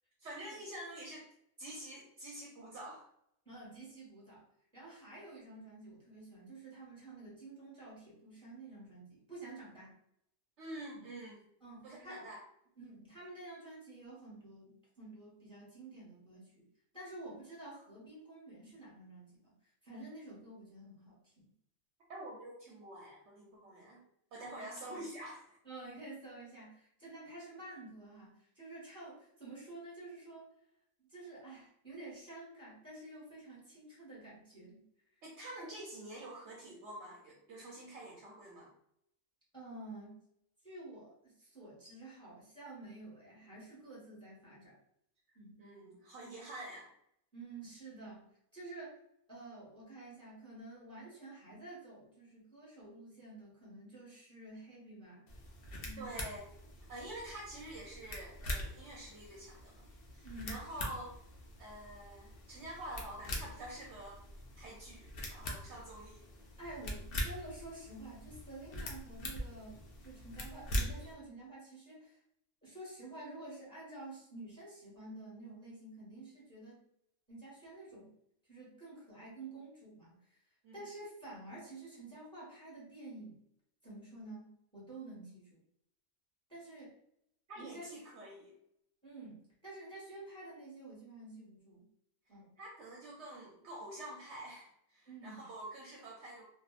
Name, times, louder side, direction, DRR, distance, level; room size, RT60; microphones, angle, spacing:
voice 1, 0.2-1.3 1.6-3.1 10.6-11.4 11.8-12.4 22.1-24.0 24.3-25.6 35.2-38.7 45.3-46.9 56.0-56.5 56.9-59.9 60.1-61.2 61.6-64.2 64.6-66.2 80.6-80.9 87.5-88.5 92.6-96.4, right 1 dB, 65° right, -3 dB, 0.8 m, -47 dB
voice 2, 3.4-4.4 4.7-10.0 10.9-11.1 11.6-12.3 12.8-16.7 16.9-19.5 19.8-21.5 24.5-25.0 25.6-30.5 31.1-34.8 39.5-40.1 40.6-44.8 45.3-45.6 47.3-48.2 48.5-49.0 49.3-55.2 55.8-56.1 60.2-60.9 66.6-72.2 72.6-76.8 77.3-78.1 78.5-80.4 80.7-83.4 83.8-85.6 86.5-86.9 87.6-87.9 89.0-91.9 92.3-92.5 95.1-95.4, right 2 dB, 5° left, -7 dB, 1.2 m, -50 dB
sound 1, 55.3-71.1, left 1 dB, 60° left, 0.6 m, -43 dB
2.7 x 2.2 x 2.4 m, 0.74 s
omnidirectional pair, 1.4 m